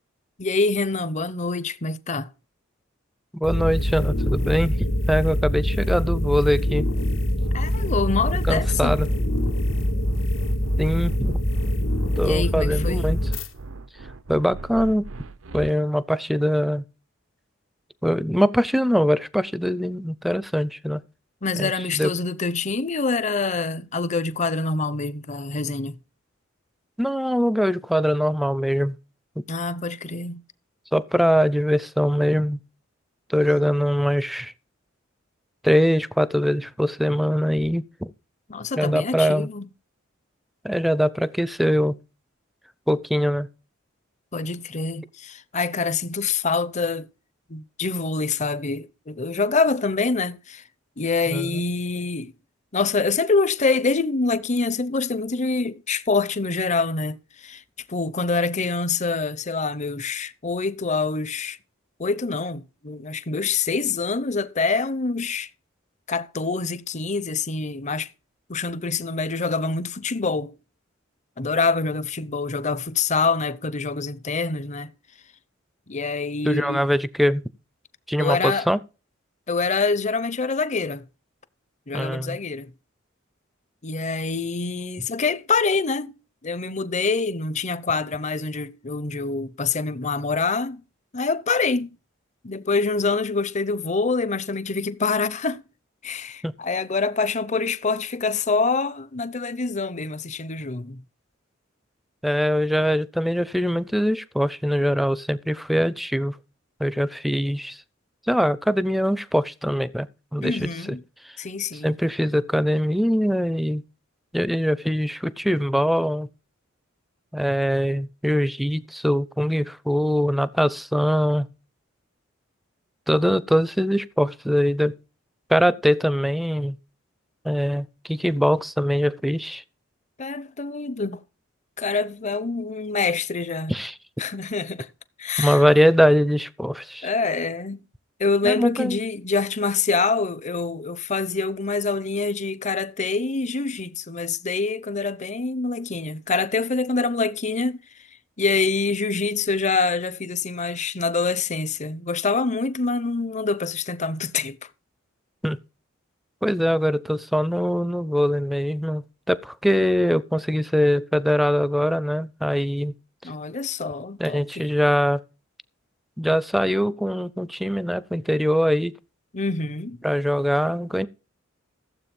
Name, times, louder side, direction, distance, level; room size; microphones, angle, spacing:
voice 1, 0.4-2.3 7.5-9.0 12.2-13.1 21.4-26.0 29.5-30.4 38.5-39.7 44.3-47.1 47.5-50.6 51.0-52.3 52.7-57.6 57.9-61.6 62.0-65.5 66.1-68.1 68.5-70.6 71.4-74.9 75.9-76.9 78.2-78.7 79.5-81.1 81.9-82.7 83.8-86.2 86.4-90.8 91.1-91.9 92.4-95.6 96.0-101.0 110.4-111.0 111.4-111.9 130.2-131.2 131.8-133.7 134.2-134.9 135.2-135.7 137.0-137.8 138.2-147.8 148.4-154.6 163.2-164.7 169.3-170.0, left 4 dB, 35° left, 0.7 m, -25 dB
voice 2, 3.3-4.7 5.1-6.8 8.5-9.1 10.8-11.4 12.2-13.2 14.3-15.0 15.5-16.8 18.0-21.0 21.6-22.1 27.0-29.0 30.9-32.6 33.3-34.5 35.6-38.1 38.8-39.5 40.6-42.0 42.9-43.5 51.3-51.6 76.5-77.4 78.1-78.8 81.9-82.4 96.4-96.5 102.2-106.4 106.8-107.8 108.3-110.1 110.3-111.0 111.2-111.3 111.8-113.8 114.3-116.3 117.3-121.5 123.1-125.0 125.5-126.8 127.4-129.6 133.7-134.0 135.4-137.1 138.4-139.0 155.4-155.6 156.4-162.9 164.2-165.2 166.2-168.9 170.0-171.1, equal, ahead, 0.5 m, -22 dB
sound 1, 3.4-13.5, equal, 75° left, 2.2 m, -24 dB
sound 2, 7.4-15.7, right 3 dB, 85° right, 0.8 m, -38 dB
15.0 x 7.6 x 5.3 m
head